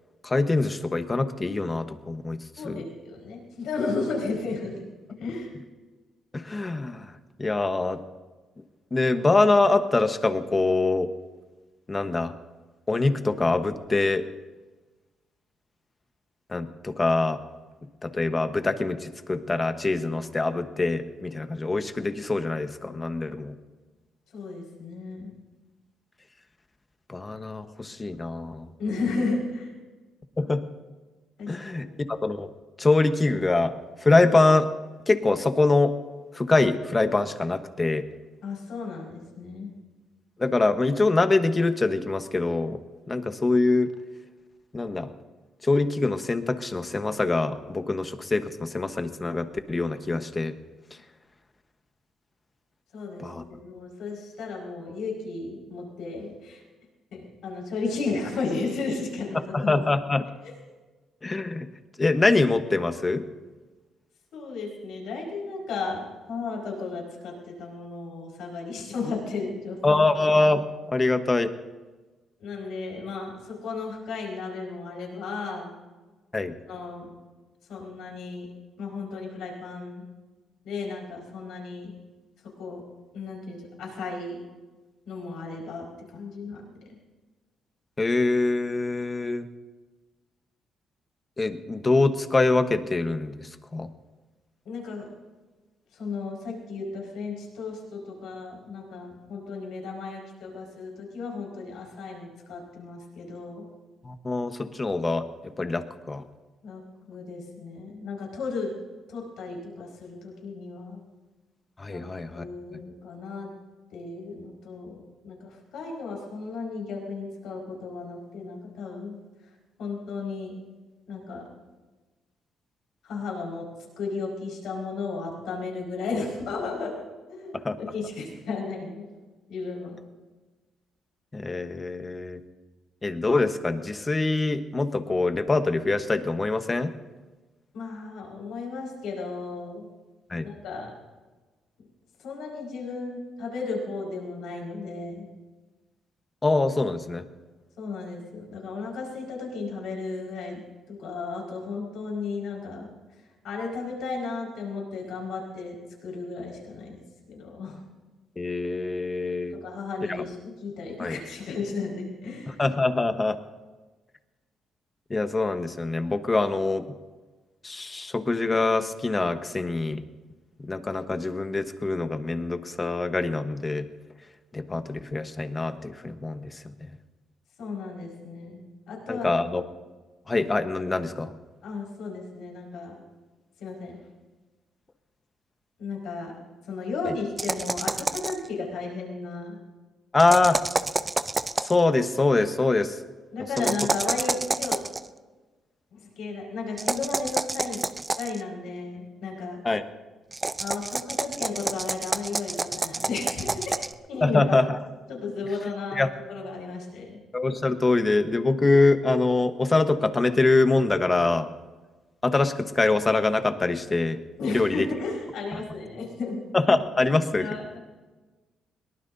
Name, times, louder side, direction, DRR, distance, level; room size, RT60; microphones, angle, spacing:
voice 1, 0.2-2.4 2.6-2.8 6.3-7.1 7.4-8.0 8.9-11.1 11.9-12.3 12.9-14.3 16.5-17.4 18.0-23.5 27.1-28.7 30.4-30.6 31.5-32.5 32.8-33.7 34.0-34.7 35.1-35.9 36.3-38.1 40.4-42.8 43.1-43.9 44.7-45.1 45.6-50.5 53.2-53.4 59.5-60.2 61.2-61.7 62.0-63.2 69.8-71.5 76.3-76.5 88.0-89.5 91.4-93.9 104.0-105.3 105.6-106.2 111.8-112.4 127.5-127.8 131.3-132.4 133.0-136.9 140.3-140.5 146.4-147.2 158.4-159.6 160.1-160.2 161.0-161.2 162.6-163.4 165.1-166.9 167.6-170.0 170.6-173.9 174.5-176.6 179.1-179.6 180.3-181.3 187.1-187.2 190.1-190.6 191.6-193.0 193.6-193.7 199.6-199.8 204.2-204.8 205.9-206.1 207.3-211.5 212.2-214.2 214.5-214.9 215.5-215.6 216.5-217.5, left 3 dB, 25° left, 8 dB, 1.1 m, -24 dB
voice 2, 2.6-4.7 5.2-5.5 24.3-25.3 28.8-29.7 31.4-31.8 38.4-39.7 52.9-56.6 57.1-59.7 60.4-60.5 64.3-70.0 72.4-75.7 76.7-77.1 77.7-78.5 78.8-80.0 80.6-81.9 82.6-82.8 83.1-84.4 85.0-85.9 86.1-86.6 94.6-95.0 95.9-103.7 106.6-106.8 107.1-108.8 109.1-111.0 111.9-112.0 112.3-113.5 113.9-115.0 115.2-119.2 119.8-120.5 121.1-121.4 123.0-123.7 124.0-126.9 127.3-129.1 129.5-130.0 137.7-139.9 140.4-140.9 142.2-145.3 147.8-150.6 150.9-152.9 153.4-155.8 156.0-157.0 157.3-157.8 159.6-162.6 177.6-179.3 181.6-183.0 183.6-184.0 185.8-186.3 186.7-189.6 193.3-194.8 195.9-197.8 198.2-199.6 200.6-203.8 204.1-204.4 205.1-206.0 206.3-207.2 214.4-216.4 217.4-217.8, left 4 dB, 80° left, -1 dB, 5.0 m, -34 dB
sound 1, 187.4-188.5 190.2-191.8 193.6-195.0 196.8-198.4 200.3-203.9, right 2 dB, 20° right, 0.6 m, -28 dB
22.0 x 19.0 x 2.7 m, 1.3 s
cardioid pair, 90°, 0 cm